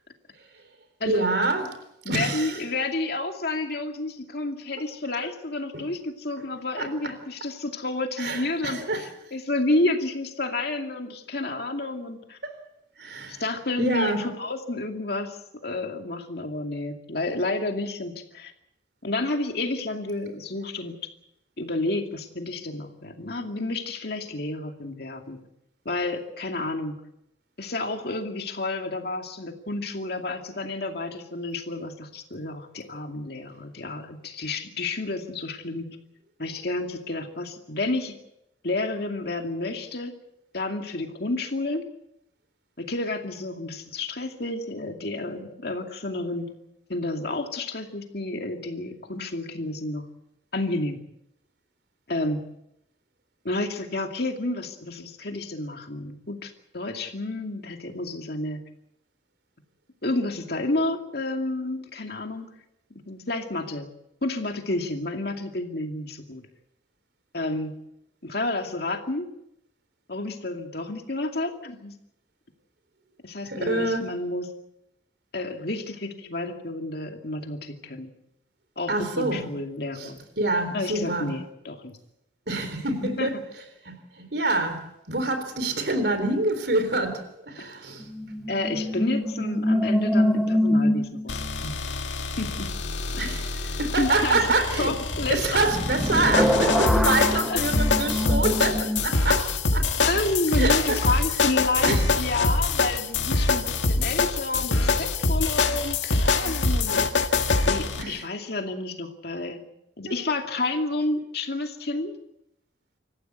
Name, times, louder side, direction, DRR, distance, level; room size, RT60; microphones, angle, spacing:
voice 1, 1.1-1.7 2.1-2.6 5.7-5.8 6.8-7.1 8.2-9.1 12.4-12.5 13.0-13.4 13.8-14.2 73.5-74.1 78.9-79.5 80.0-80.1 80.4-81.3 82.5-83.4 83.8-88.1 93.2-94.9 95.3-99.9 100.5-101.0 101.8-102.1 107.3-107.5 108.0-108.2 110.1-110.2, right 2 dB, 60° right, 9 dB, 3.7 m, -26 dB
voice 2, 2.0-12.4 13.3-18.5 19.0-21.0 21.6-25.4 25.8-27.0 27.6-36.0 36.4-38.1 38.6-40.1 40.5-41.9 42.8-46.5 46.9-50.1 50.5-51.0 52.1-52.4 53.4-58.6 60.0-62.5 62.9-63.9 64.2-66.4 67.3-67.7 68.2-69.3 70.1-71.9 73.2-74.5 75.3-78.1 78.8-80.2 80.7-82.0 83.2-83.3 88.5-91.7 92.4-92.7 93.1-93.2 94.0-94.5 94.8-95.8 97.5-97.6 100.0-107.2 107.6-109.6 110.0-112.1, left 2 dB, 60° left, 4 dB, 2.4 m, -30 dB
sound 1, 88.0-91.5 95.0-99.0, left 1 dB, ahead, 1.6 m, -25 dB
sound 2, 91.3-108.0, left 3 dB, 90° left, 2.0 m, -25 dB
27.0 x 14.5 x 8.2 m, 0.82 s
head